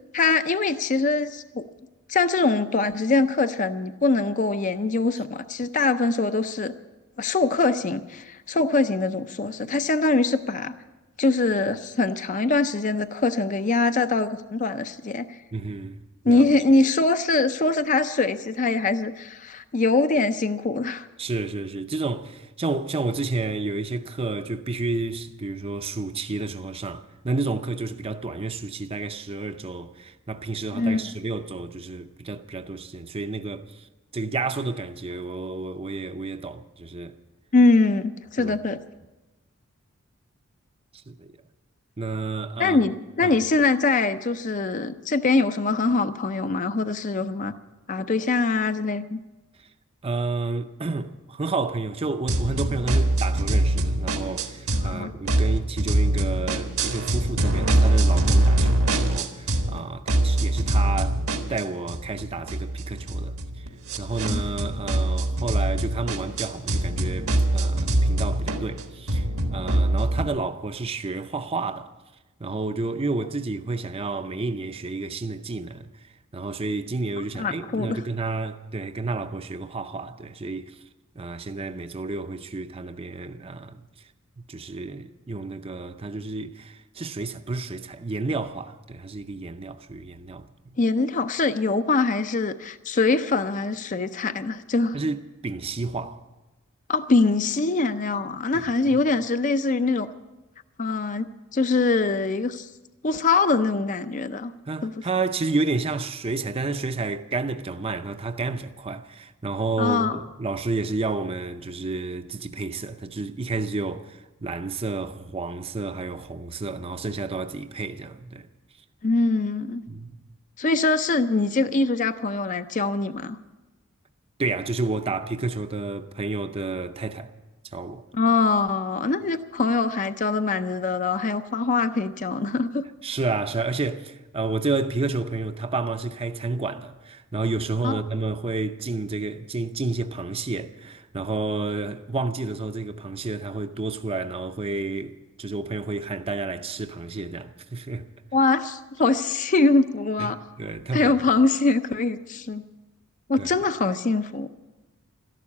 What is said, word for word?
它因为其实像这种短时间的课程，你不能够研究什么，其实大部分时候都是呃授课型、授课型的这种硕士，它相当于是把就是很长一段时间的课程给压榨到一个很短的时间。嗯哼，了你解。你说是说是它水，其实它也还是有点辛苦的。是是是，这种像我像我之前有一些课就必须是比如说暑期的时候上，那那种课就是比较短，因为暑期大概十二周，那平时的话大概十嗯。六周，就是比较比较多时间，所以那个这个压缩的感觉我，我我也我也懂，就是嗯，是的，是的。是的呀。那啊那你那你啊。现在在就是这边有什么很好的朋友吗？或者是有什么啊对象啊之类的？嗯，很好的朋友，就我我很多朋友都是打球认识的，然后啊、呃我跟其中一个一对夫妇特别好，她的老公打球，然后啊、他也是他带我开始打这个皮克球的，然后呢，呃，后来就他们玩比较好，就感觉呃频道比较对，呃，然后他的老婆是学画画的，然后就因为我自己会想要每一年学一个新的技能。然后所以今年我就想，哎，蛮酷的。那我就跟他对跟他老婆学个画画，对，所以啊、呃现在每周六会去他那边啊、呃就是用那个他就是是水彩，不是水彩，颜料画，对，它是一个颜料，属于颜料，颜料是油画还是水粉还是水彩呢？就它是丙烯画，哦，丙烯颜料啊，那还是有点是类似于那种，嗯、就是一个粗糙的那种感觉的，是它不是？它其实有点像水彩，但是水彩干的比较慢，然后它干比较快。然后啊、老师也是要我们就是自己配色，它就是一开始只有蓝色、黄色还有红色，然后剩下都要自己配这样。对，嗯，所以说是你这个艺术家朋友来教你吗？对呀，就是我打皮克球的朋友的太太教我。哦，那这个朋友还教的蛮值得的哦，还有画画可以教呢。是啊，是啊，而且呃，我这个皮克球朋友他爸妈是开餐馆的，然后有时候呢，他哦，们会进这个进进一些螃蟹，然后旺季的时候，这个螃蟹它会多出来，然后会就是我朋友会喊大家来吃螃蟹这样。哇，好幸福啊！对，他还有们螃蟹可以吃，我对真的好幸福。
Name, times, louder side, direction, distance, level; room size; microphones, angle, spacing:
voice 1, 0.0-1.6 2.1-6.7 7.2-10.7 11.2-15.2 16.2-21.1 30.7-31.0 37.5-38.8 42.6-47.5 47.9-49.2 54.8-55.1 64.3-64.4 77.4-78.0 90.8-95.0 96.9-100.1 100.8-102.7 103.0-104.5 104.8-104.9 109.8-110.2 119.0-119.8 120.6-123.4 128.1-132.9 137.8-138.0 148.3-150.4 150.9-152.6 153.3-154.5, left 3 dB, 35° left, 0.5 m, -23 dB
voice 2, 15.5-16.0 16.3-16.4 21.2-37.2 38.4-38.5 40.9-41.3 42.0-42.8 43.2-43.4 49.6-49.7 50.0-61.2 61.5-63.7 64.0-71.9 72.4-80.8 81.2-84.1 84.5-90.8 94.9-96.2 98.5-98.7 104.7-118.5 119.9-120.2 124.4-127.3 127.6-128.1 133.0-148.1 150.2-151.2 153.4-153.5, right 3 dB, 25° right, 0.5 m, -30 dB
sound 1, 52.3-54.9 55.2-59.8 60.1-70.3, right 1 dB, 80° right, 1.5 m, -23 dB
13.0 x 11.5 x 8.5 m
head